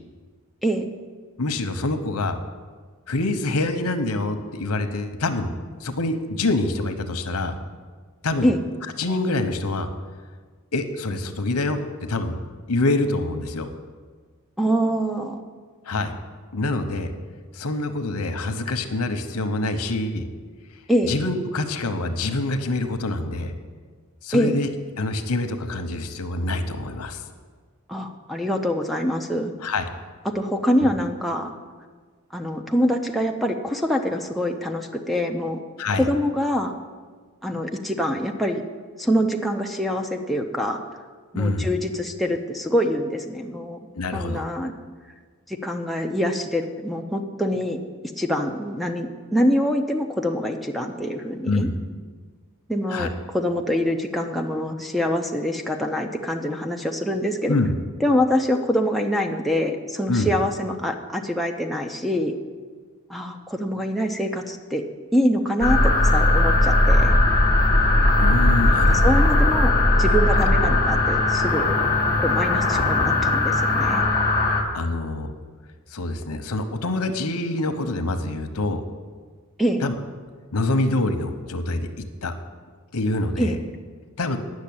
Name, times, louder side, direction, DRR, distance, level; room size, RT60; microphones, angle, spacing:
voice 1, 1.4-2.4 3.1-5.5 5.8-7.6 8.2-8.5 9.0-9.9 10.7-11.8 12.1-12.4 12.7-13.7 15.8-16.2 16.5-17.1 17.5-20.3 21.0-23.5 24.2-24.7 25.0-27.2 29.6-29.9 35.8-36.1 41.3-41.7 44.0-44.5 51.5-51.7 52.9-53.1 57.5-57.7 60.1-60.3 68.2-69.1 70.3-70.5 74.7-75.3 75.9-78.8 79.8-79.9 80.5-82.3 82.9-83.6 84.2-84.4, left 2 dB, 85° left, 8 dB, 0.9 m, -25 dB
voice 2, 14.6-15.4 20.9-21.1 24.3-24.6 27.9-29.5 30.2-31.5 32.3-35.6 36.0-36.7 37.4-38.6 39.0-40.8 41.3-43.8 44.1-44.7 45.5-47.8 48.2-51.7 52.7-57.5 58.0-62.4 63.1-64.8 65.1-67.2 68.6-69.7 70.0-71.8 72.2-74.1 79.6-79.8 83.4-83.6, equal, ahead, 1 dB, 0.6 m, -25 dB
sound 1, 65.6-74.6, left 2 dB, 15° left, 1.4 m, -18 dB
9.6 x 6.4 x 8.6 m, 1.5 s
head